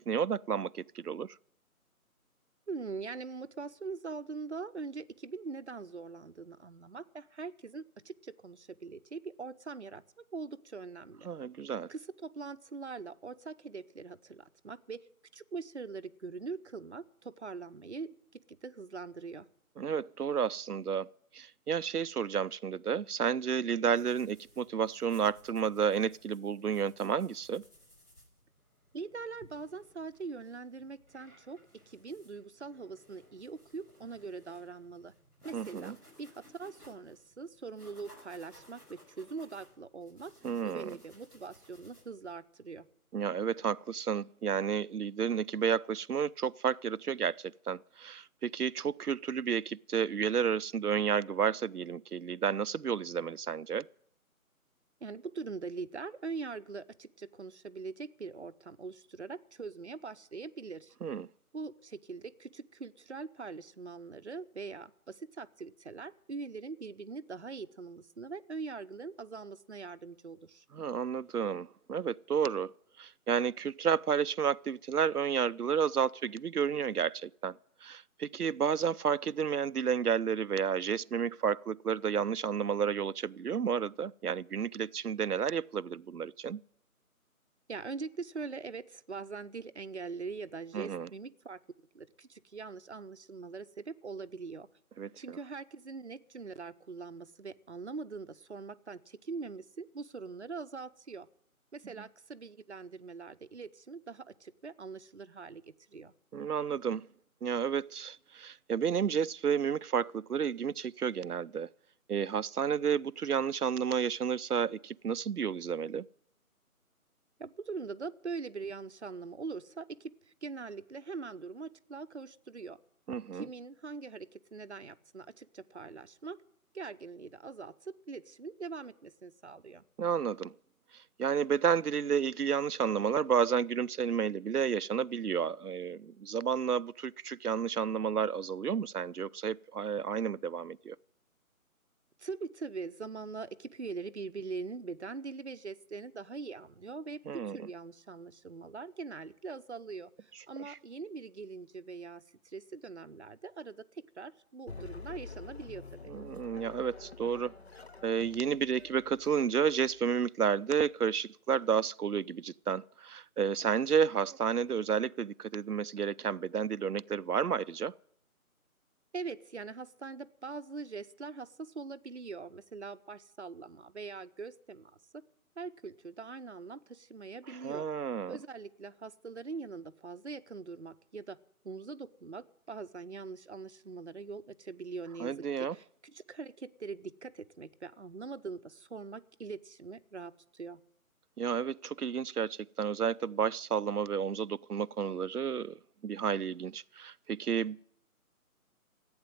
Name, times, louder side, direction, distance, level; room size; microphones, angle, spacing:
voice 1, 0.0-1.4 11.2-11.9 19.8-27.6 35.5-36.0 40.4-40.9 43.1-53.9 61.0-61.3 70.7-72.7 73.0-77.6 77.8-86.6 90.7-91.1 95.0-95.4 106.3-107.1 107.4-111.7 112.1-116.1 123.1-123.5 130.0-130.5 131.2-141.0 147.3-147.6 150.7-150.8 156.1-157.5 158.0-167.9 177.5-178.4 185.2-185.8 191.4-197.9, right 7 dB, 85° right, 0.6 m, -31 dB
voice 2, 2.7-10.0 10.3-11.3 11.9-15.0 15.3-18.1 18.6-19.5 28.9-31.6 31.9-35.1 35.4-40.3 40.6-42.9 55.0-60.9 61.5-70.6 87.7-91.6 91.9-94.7 95.2-101.3 101.7-105.6 105.9-106.1 117.4-120.1 120.4-122.8 123.3-126.4 126.7-129.8 142.2-156.1 169.1-175.0 175.6-177.9 178.3-181.4 181.6-190.8, right 4 dB, 50° right, 0.7 m, -43 dB
sound 1, 23.9-42.3, equal, 90° left, 4.8 m, -60 dB
sound 2, 154.7-160.1, left 4 dB, 45° left, 1.1 m, -48 dB
15.0 x 8.7 x 9.0 m
figure-of-eight pair, 160°, 44 cm